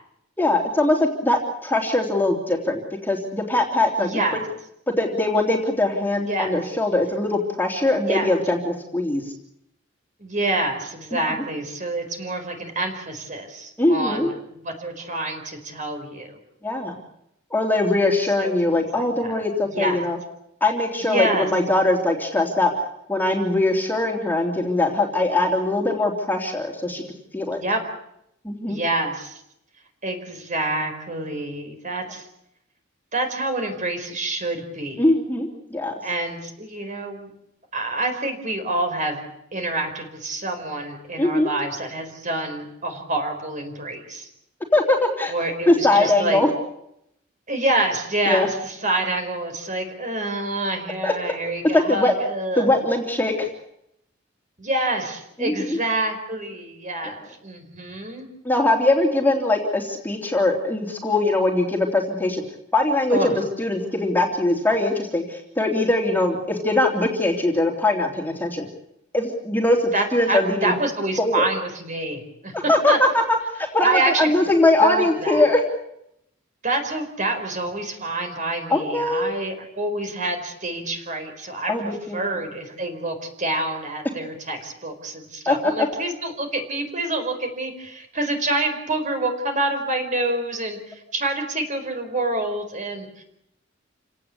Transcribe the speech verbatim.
Yeah, it's almost like that pressure is a little different because the pat pat's like you quick, Yes. but the they when they put their hand on their Yes. shoulder, it's a little pressure and maybe a Yes. gentle squeeze. Yes, Mhm. exactly. So it's more of like an emphasis Mhm. on what they're trying to tell you. Yeah. Or they're reassuring Certain you like, things like "Oh, don't that. worry, it's okay," you Yes. know? I make sure, like, when Yes. my daughter's, like, stressed out, when I'm reassuring her, I'm giving that hug, I add a little bit more pressure so she could feel it. Yep. Mhm. Yes. Exactly. That's that's how an embrace should be. Mhm. Yes. And, you know, I I think we all have interacted with someone in our Mhm. lives that has done a horrible embrace, where it The was side just like, angle. yes, Yeah. yes, the side angle. It's like, uh, yeah, here you It's go, like the wet hug. the wet Ugh. lip shake. Yes, Mhm. exactly. Yes. hmm Now, have you ever given, like, a speech or in school, you know, when you give a presentation, body language of Oh, the students giving back to you is very interesting. They're either, you know, if they're not looking at you, they're probably not paying attention. If you notice that that students are that leaning that was always forward. fine with me. But I'm I like, actually "I'm losing my preferred audience that. here." That's o that was always fine by me. Okay. I always had stage fright, so I Oh, me too. preferred if they looked down at their textbooks and stuff. I'm like, "Please don't look at me, please don't look at me, because a giant booger will come out of my nose and try to take over the world," and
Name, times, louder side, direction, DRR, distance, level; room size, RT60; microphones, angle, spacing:
voice 1, 0.4-4.1 5.0-9.3 13.8-14.3 16.6-17.0 17.5-20.2 20.6-22.7 23.1-27.0 27.3-27.6 28.4-28.8 35.0-35.9 41.2-41.5 44.7-45.3 45.7-46.5 48.3-48.5 51.0-51.1 51.7-52.1 52.6-53.5 55.4-55.8 58.4-62.4 62.7-68.7 69.1-70.7 71.2-71.5 72.5-75.6 78.7-79.3 81.7-82.2 85.4-85.9, left 2 dB, 10° left, 1 dB, 3.2 m, -21 dB
voice 2, 4.0-4.4 6.3-6.5 8.1-8.4 10.2-16.4 18.4-20.0 21.0-21.5 27.6-27.8 28.7-29.4 30.0-32.3 33.1-35.0 36.0-37.3 37.7-39.2 39.5-44.3 45.3-46.4 47.5-52.8 54.6-58.3 63.1-63.4 69.9-72.5 72.9-73.0 73.8-74.3 74.8-75.4 76.6-81.7 82.1-93.2, right 2 dB, 40° right, 6 dB, 4.6 m, -27 dB
28.5 x 18.0 x 8.4 m, 0.79 s
head